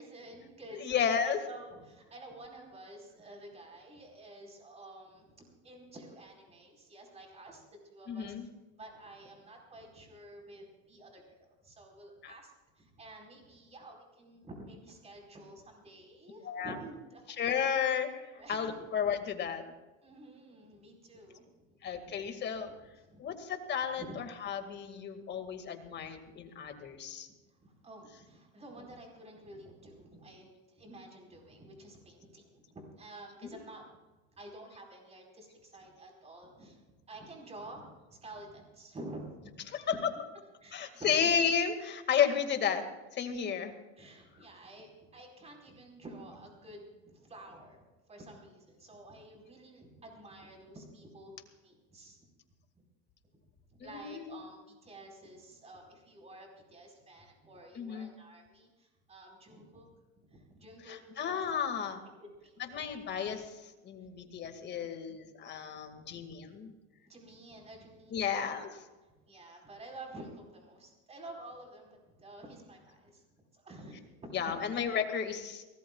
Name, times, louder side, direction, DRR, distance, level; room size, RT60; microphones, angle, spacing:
voice 1, 0.0-7.6 7.9-17.2 18.3-18.7 20.0-22.3 23.0-23.2 24.0-24.2 26.8-26.9 27.3-33.9 34.3-36.8 37.1-40.0 40.6-41.2 44.0-47.8 48.1-52.2 52.8-52.9 53.7-59.9 60.3-61.5 62.2-62.8 64.2-64.4 65.1-65.2 65.7-65.8 67.0-68.3 69.1-73.2 73.5-74.3, right 1 dB, 20° right, 1 dB, 4.6 m, -50 dB
voice 2, 0.8-1.4 8.1-8.5 12.2-12.3 16.4-16.7 17.4-19.6 21.8-22.7 23.2-27.3 33.4-33.6 40.7-42.8 43.1-43.7 53.8-54.5 57.8-58.1 60.9-62.0 62.7-66.7 68.1-68.8 74.3-75.6, left 7 dB, 30° left, 6 dB, 2.1 m, -33 dB
22.5 x 19.0 x 2.4 m, 1.2 s
supercardioid pair, 135°, 33 cm